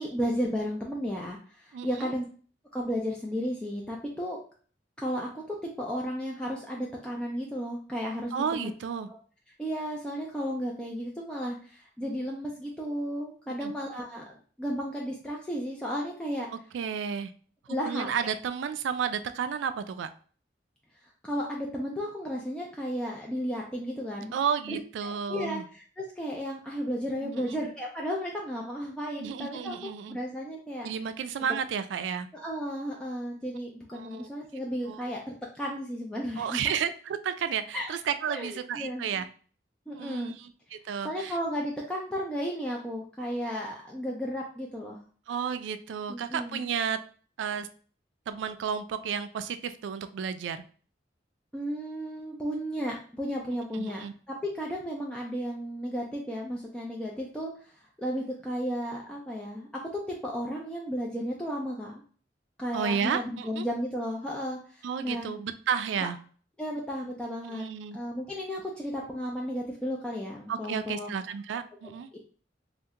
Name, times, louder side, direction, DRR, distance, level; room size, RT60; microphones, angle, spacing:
voice 1, 0.0-2.2 2.7-4.4 5.0-8.7 9.6-16.5 17.7-18.3 21.2-24.3 24.7-29.8 30.1-30.9 32.3-36.7 37.7-37.9 38.3-39.0 39.9-40.3 41.0-45.0 46.1-46.7 51.5-62.0 62.6-65.3 66.6-67.7 67.9-71.1 72.1-72.2, equal, 5° left, -2 dB, 0.4 m, -34 dB
voice 2, 1.7-2.1 8.3-9.1 13.6-13.7 16.7-17.3 17.8-20.1 24.3-25.6 27.2-27.6 29.2-30.2 30.8-32.3 33.9-34.3 34.9-35.0 36.4-39.2 39.9-41.4 45.3-47.0 47.4-47.7 48.3-50.6 53.7-54.1 62.7-63.7 64.8-66.2 67.4-68.0 70.5-72.1, right 7 dB, 80° right, 11 dB, 0.3 m, -32 dB
2.8 x 2.1 x 3.5 m, 0.43 s
head